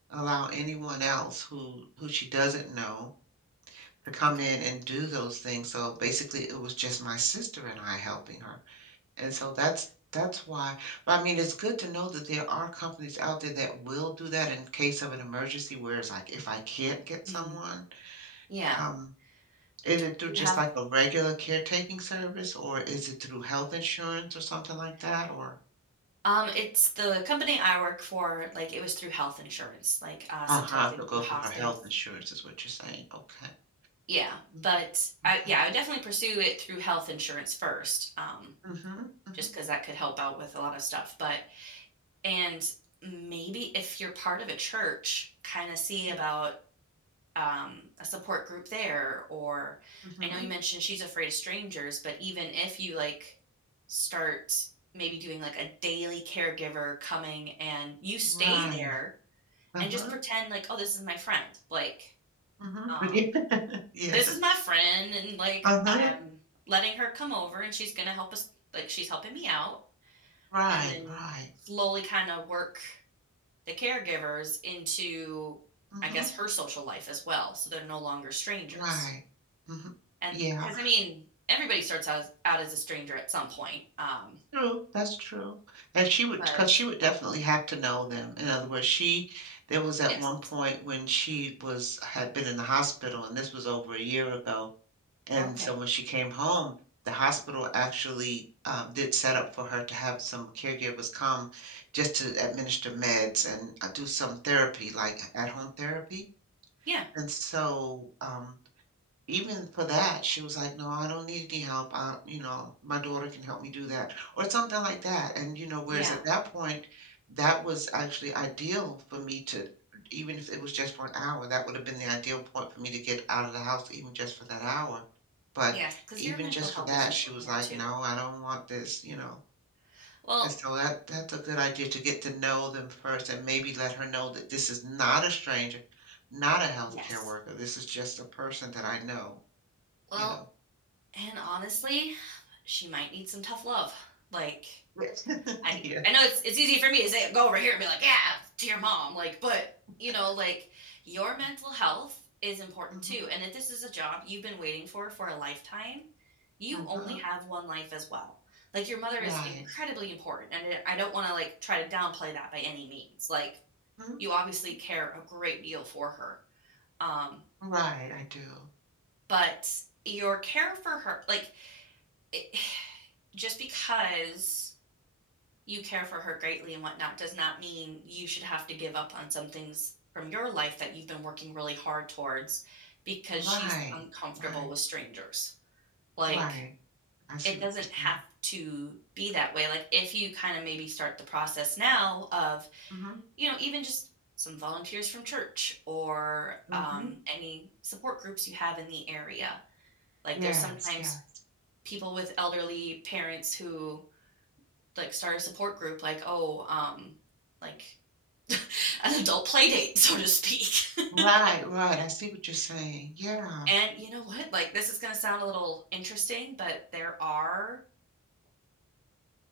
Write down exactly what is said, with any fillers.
allow anyone else who who she doesn't know to come in and do those things. So basically, it was just my sister and I helping her. And so that's that's why. But I mean, it's good to know that there are companies out there that will do that in case of an emergency, where it's like, if I can't get Mhm. someone, Yeah. um, is it through You just have like a regular caretaking service, or is it through health insurance or something like that? Or um, it's the company I work for, like, it was through health insurance, like, uh, I'll sometimes have they to do go through her health hospital. insurance, is what you're saying. Okay. Yeah, but I Okay. yeah, I would definitely pursue it through health insurance first, um, Mm-hmm. just Mm-hmm. because that could help out with a lot of stuff, but and maybe if you're part of a church, kinda see about, um, a support group there, or I know you Mm-hmm. mentioned she's afraid of strangers, but even if you, like, start maybe doing, like, a daily caregiver coming and you stay Right. there and just Uh-huh. pretend like, "Oh, this is my friend," like, Mm-hmm. um, "This is my Yes. friend, and, like, Uh-huh. I'm letting her come over, and she's gonna help us like, she's helping me out," and Right, then right. slowly kinda work the caregivers into, I Mm-hmm. guess, her social life as well, so they're no longer strangers. Right. Mhm. And Yeah, because I mean, everybody starts out as out as a stranger at some point, um, true, that's true. And she would, because but she would definitely have to know them. In other words, she there was at one yes. point when she was had been in the hospital, and this was over a year ago, and so Okay. when she came home, the hospital actually, um, did set up for her to have some caregivers come just to administer meds and, uh, do some therapy, like at-home therapy. Yeah. And so, um even for that, she was like, "No, I don't need any help. I, you know, my daughter can help me do that," or something like that. And, you know, whereas at Yeah. that point, that was actually ideal for me to, even if it was just for an hour, that would have been the ideal point for me to get out of the house, even just for that hour. But Yes. Because your even mental just for health is that, she important was there like, too. "No, I don't want this," you know. And Well, so that that's a good idea, to get to know them first, and maybe let her know that this is not a stranger, not a healthcare yes. worker. This is just a person that I know, you know. Well, and honestly, she might need some tough love. Like, Yes. I Yeah. I know it's it's easy for me to say, "Go over here," and be like, "Yeah," to your mom, like, but, you know, like, your mental health is important Mhm. too, and if this is a job you've been waiting for for a lifetime, you only Mhm. have one life as well. Like, your mother is Right. incredibly important, and it I don't wanna, like, try to downplay that by any means, like, Mhm. you obviously care a great deal for her, um, Right, I do. but your care for her like, it just because you care for her greatly and whatnot does not mean you should have to give up on some things from your life that you've been working really hard towards because she's Right. uncomfortable Right. with strangers. Like, Right. I see it what doesn't you're have saying. to be that way. Like, if you kind of maybe start the process now of, Mhm. you know, even just some volunteers from church or Mhm. um, any support groups you have in the area. Like, there's Yes, sometimes yes. people with elderly parents who like start a support group, like, oh, um, like an adult play date, so to speak. Right, right, I see what you're saying. Yeah. And you know what? Like, this is going to sound a little interesting, but there are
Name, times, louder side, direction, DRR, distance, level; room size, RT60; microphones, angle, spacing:
voice 1, 0.1-3.1 3.7-9.8 10.1-19.1 19.8-25.6 30.5-33.5 38.6-39.5 46.1-46.2 50.0-50.5 58.3-58.9 59.7-60.1 62.6-64.2 65.6-66.1 70.5-71.5 75.9-76.3 78.7-79.2 79.7-79.9 80.3-80.9 84.5-94.7 95.3-96.7 97.0-106.2 107.1-108.5 109.3-119.6 119.9-125.0 125.5-129.4 130.4-139.4 140.2-140.4 145.0-145.5 145.8-146.0 152.9-153.2 156.7-157.2 159.2-159.6 164.0-164.2 167.6-168.7 183.3-184.0 184.4-184.7 186.3-186.7 187.3-187.5 188.0-188.1 192.9-193.2 196.7-197.1 200.3-201.2 211.1-213.7, right 3 dB, 80° right, 3 dB, 0.6 m, -32 dB
voice 2, 17.3-17.6 18.5-18.8 20.3-20.6 26.2-30.8 31.2-31.7 34.1-38.5 39.3-41.8 42.2-42.7 43.0-46.5 47.3-53.3 53.9-54.7 54.9-59.1 59.8-62.1 62.9-63.2 64.1-66.3 66.7-68.4 68.7-69.8 70.7-71.2 71.7-73.0 73.8-75.6 76.0-79.1 80.2-81.2 81.5-84.4 86.4-86.6 90.1-90.2 95.4-95.7 106.9-107.1 115.9-116.2 125.7-127.1 127.6-127.8 129.9-130.5 136.9-137.1 140.1-140.4 141.1-142.4 142.7-144.8 145.6-149.7 150.0-156.0 156.6-158.3 158.7-163.0 163.3-163.5 164.2-166.3 167.0-167.4 169.3-169.8 170.1-171.9 172.3-173.1 173.3-174.7 175.7-179.9 180.1-185.5 186.2-186.6 187.4-188.2 188.4-193.1 193.4-194.0 194.4-199.6 200.2-201.1 201.8-204.0 205.0-207.1 207.6-207.9 208.5-211.1 212.5-212.7 213.7-217.8, right 3 dB, 40° right, 0 dB, 0.6 m, -32 dB
2.4 x 2.2 x 2.9 m, 0.37 s
head